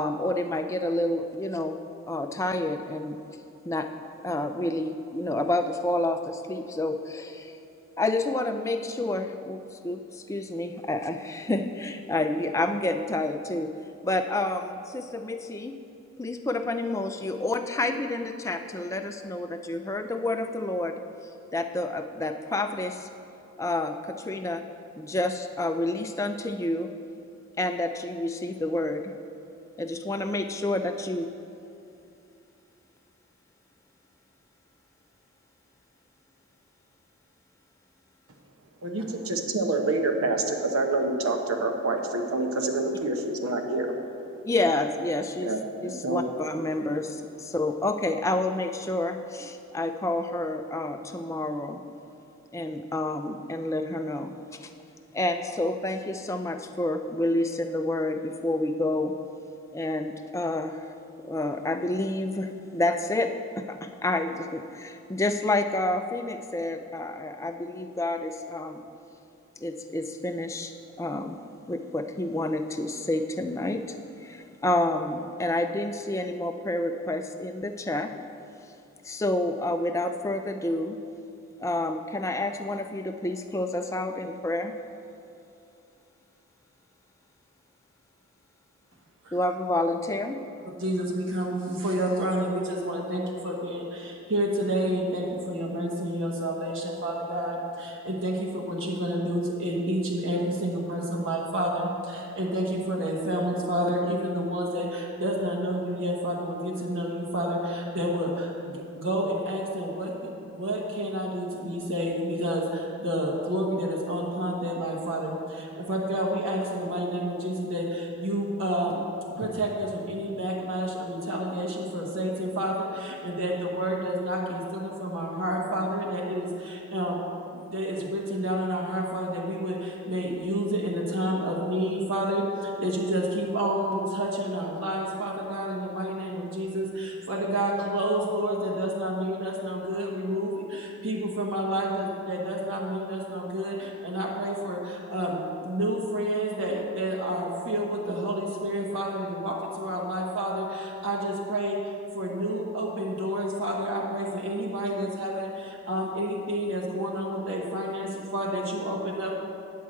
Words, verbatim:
um, or they might get a little, you know, uh, tired and not uh, really, you know, about to fall off to sleep. So I just want to make sure, oops, excuse me, I, I, I, I'm getting tired too. But um, Sister Mitzi, please put up an emoji or type it in the chat to let us know that you heard the word of the Lord, that the uh, that Prophetess uh, Katrina just uh, released unto you, and that you received the word. I just want to make sure that you Well, you can just tell her later, Pastor, because I know you talk to her quite frequently, because it would appear she's not here. Yeah, yeah, she's, yeah. she's one of our members. So, okay, I will make sure I call her uh, tomorrow and um, and let her know. And so thank you so much for releasing the word before we go. And uh, uh, I believe that's it. I just like uh, Phoenix said, I, I believe God is um, it's it's finished um, with what He wanted to say tonight. Um, and I didn't see any more prayer requests in the chat. So uh, without further ado, um, can I ask one of you to please close us out in prayer? Do I have a volunteer? Jesus, we come before your throne. We just want to thank you for being here today, and thank you for your mercy and your salvation, Father God. And thank you for what you're going to do in each and every single person's life, Father. And thank you for their families, Father, even the ones that does not know you yet, Father, will get to know you, Father, that will go and ask them, what What can I do to be saved? Because the glory that is upon their life, Father. And Father God, we ask in the mighty name of Jesus that you um, protect us from any backlash or retaliation from Satan, Father, and that the word does not get stolen from our heart, Father, that is um, that is written down in our heart, Father, that we would make use it in the time of need, Father, that you just keep on touching our lives, Father God, in the mighty name of Jesus. Father God, close doors that does not mean us no good, remove people from our life that, that does not mean us no good, and I pray for um, new friends that, that are filled with the Holy Spirit, Father, and walk into our life, Father. I just pray for new open doors, Father. I pray for anybody that's having um, anything that's going on with their finances, Father, that you open up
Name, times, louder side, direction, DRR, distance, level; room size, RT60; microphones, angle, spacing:
voice 1, 0.0-1.8 2.1-3.2 3.7-3.9 4.2-7.6 8.0-13.7 14.0-15.8 16.2-21.0 21.5-23.1 23.6-24.6 25.0-26.9 27.6-29.1 29.8-31.3 44.4-45.5 45.8-51.8 52.5-54.3 54.6-54.7 55.1-59.1 59.7-60.9 61.2-68.8 69.6-71.4 71.7-73.8 74.2-78.1 79.0-81.0 81.6-84.7 89.3-90.4, left 2 dB, 15° left, 7 dB, 0.3 m, -29 dB
voice 2, 38.8-43.9 45.4-45.6 45.8-46.3, right 2 dB, 90° right, 4 dB, 0.9 m, -27 dB
voice 3, 90.8-119.0 119.4-127.2 127.5-159.4, equal, 70° right, -2 dB, 1.1 m, -29 dB
9.7 x 4.6 x 7.5 m, 2.7 s
head